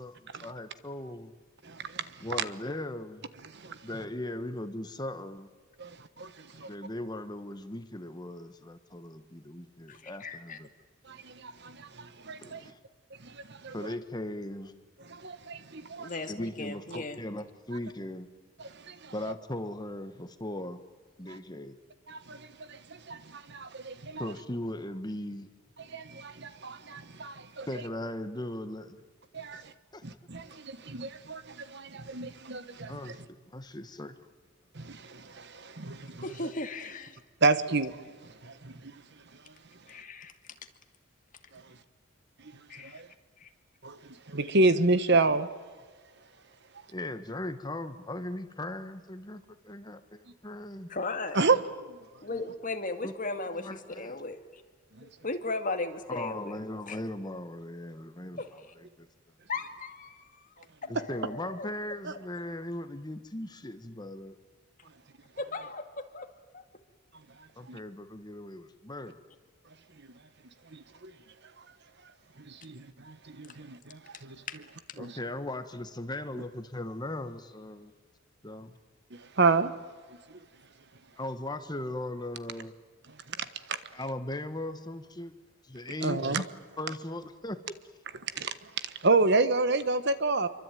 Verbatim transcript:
I had told one of them that, yeah, we gonna do something. Then they want to know which weekend it was, and I told her it would be the weekend after her birthday. So they came last weekend, before, yeah. Last weekend, but I told her before they came. So she wouldn't be thinking I ain't doing that. Oh, my shit circle. That's cute. The kids miss y'all. Yeah, Johnny called hugging me, crying. I said, girl, what they got me crying? Crying? wait, wait a minute, which grandma was she staying with? Which grandma they was staying oh, with? Oh, later, later mama, yeah, later mama. They staying with my parents, man, they wouldn't give two shits about it. My parents don't get away with murder. Okay, I'm watching the Savannah local channel now, so, so. Huh? I was watching it on uh, Alabama or some shit. The eighth, uh-huh. First one. Oh, there you go, there you go, take off.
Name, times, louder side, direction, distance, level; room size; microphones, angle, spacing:
voice 1, 0.0-1.3 2.2-3.3 3.8-5.5 6.6-10.7 12.4-12.8 13.7-14.7 16.3-18.3 19.1-20.8 21.2-21.8 24.2-25.5 27.7-29.0 29.5-29.6 29.9-30.0 32.9-34.2 46.9-50.9 53.0-53.1 53.5-54.2 56.1-58.6 59.0-59.1 60.9-64.4 67.6-69.2 75.0-77.9 78.4-78.8 81.2-82.7 83.9-85.3 85.6-86.4 86.8-87.8, left 1 dB, 20° left, 1.3 m, -38 dB
voice 2, 1.6-2.0 3.5-3.8 5.8-5.9 6.2-6.3 6.6-6.7 11.1-12.6 13.2-13.7 15.1-16.1 18.6-19.1 21.3-21.4 22.1-22.8 23.1-24.3 25.8-27.7 29.3-29.7 30.0-32.9 34.7-36.2 37.4-38.0 38.4-38.9 42.9-43.1 43.8-44.0 44.3-45.5 51.3-51.6 51.9-52.0 62.0-62.1 67.7-67.8 70.7-71.1 72.5-74.3 75.0-75.2 79.4-79.7 83.4-83.8 86.0-86.4 88.4-88.5 89.0-90.5, right 3 dB, 55° right, 1.3 m, -29 dB
voice 3, 9.9-10.6 15.8-17.2 36.2-37.2 39.9-40.3 42.7-43.0 43.4-43.5 50.9-51.5 52.2-54.6 55.0-56.6 56.9-57.0 58.4-58.7 59.5-60.5 60.9-61.7 65.4-66.3 66.5-66.6 74.5-74.6, left 3 dB, 40° left, 2.1 m, -37 dB
27.0 x 24.0 x 9.2 m
head